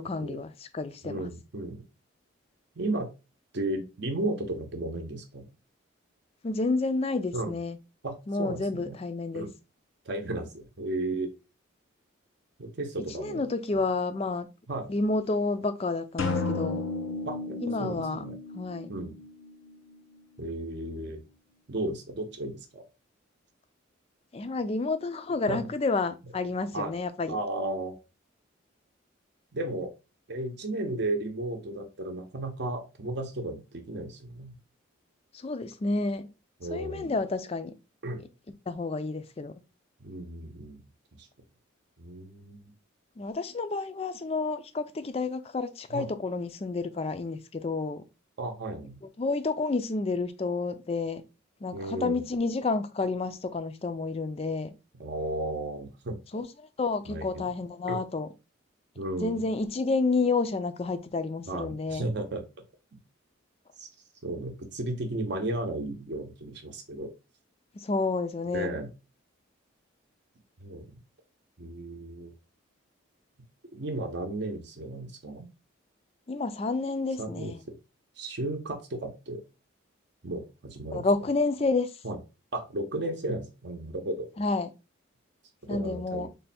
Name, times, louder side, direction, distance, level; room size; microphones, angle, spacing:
voice 1, 0.0-1.3 6.4-7.8 8.3-9.5 13.2-14.5 14.9-16.8 17.6-18.2 18.5-18.9 24.3-27.4 35.4-36.3 36.7-37.7 38.7-39.5 43.2-48.0 49.2-51.2 51.6-54.7 56.3-56.5 56.8-58.3 59.2-62.1 67.7-68.8 76.3-77.6 80.9-81.9 84.4-84.7 85.7-86.3, left 3 dB, 30° left, 0.3 m, -30 dB
voice 2, 1.0-1.8 2.8-3.1 3.5-5.4 7.3-7.5 8.0-9.0 9.3-9.5 10.1-11.3 12.6-13.4 13.7-13.8 14.7-14.9 17.3-18.4 18.9-19.1 20.4-21.2 21.7-22.8 25.5-25.6 26.7-26.9 27.3-28.0 29.5-29.9 30.3-34.5 36.6-37.2 38.0-38.2 40.0-40.8 41.2-41.3 42.0-42.7 45.9-46.1 48.4-49.0 51.7-52.2 55.0-56.4 57.0-57.5 57.9-58.0 59.0-59.5 61.5-62.4 63.8-63.9 64.2-67.1 68.5-68.9 70.6-71.0 71.6-72.3 73.7-75.5 77.2-77.8 78.2-79.4 80.2-81.1 82.0-82.2 82.5-84.3 85.6-86.3, right 2 dB, 55° right, 0.6 m, -34 dB
sound 1, 16.2-20.0, left 3 dB, 70° left, 0.6 m, -33 dB
3.3 x 2.2 x 4.2 m
head